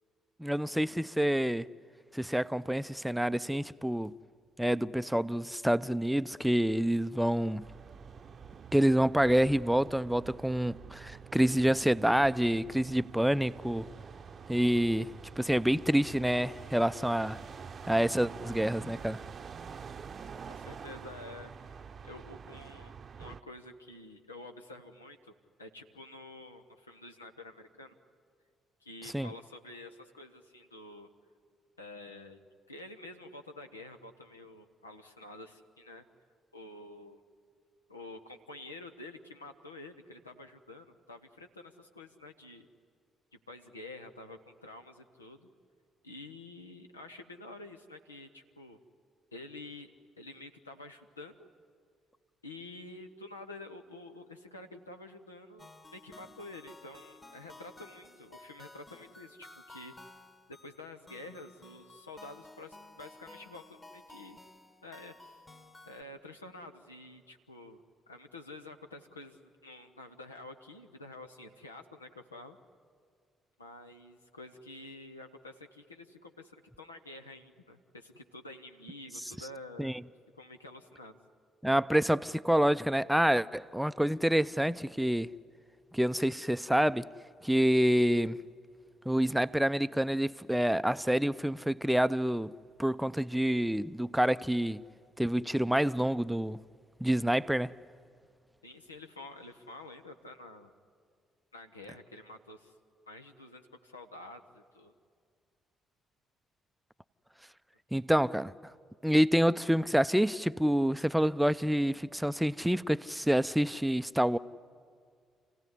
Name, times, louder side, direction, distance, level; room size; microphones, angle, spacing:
voice 1, 0.4-1.7 2.1-4.1 4.6-7.6 8.7-13.9 14.5-17.4 17.9-19.2 29.1-29.3 79.8-80.0 81.6-85.3 85.9-87.1 87.4-88.4 89.1-92.5 92.8-94.8 95.2-96.6 97.0-97.7 107.9-108.5 109.0-114.4, equal, 5° right, 0.5 m, -27 dB
sound 1, 7.6-23.4, right 6 dB, 45° right, 0.7 m, -47 dB
voice 2, 20.5-22.9 23.2-25.3 25.6-27.9 28.8-31.1 31.8-32.4 32.7-36.1 36.5-37.2 37.9-42.7 43.5-45.5 46.0-48.8 49.3-49.9 50.2-51.5 52.4-59.9 60.5-64.4 64.8-65.4 65.9-67.8 68.1-72.6 73.6-79.9 80.3-81.2 98.6-100.7 101.5-102.7 103.1-104.9, left 2 dB, 85° left, 1.0 m, -49 dB
sound 2, 55.6-66.0, left 2 dB, 25° left, 1.9 m, -54 dB
28.0 x 16.5 x 10.0 m
figure-of-eight pair, 45°, 0 cm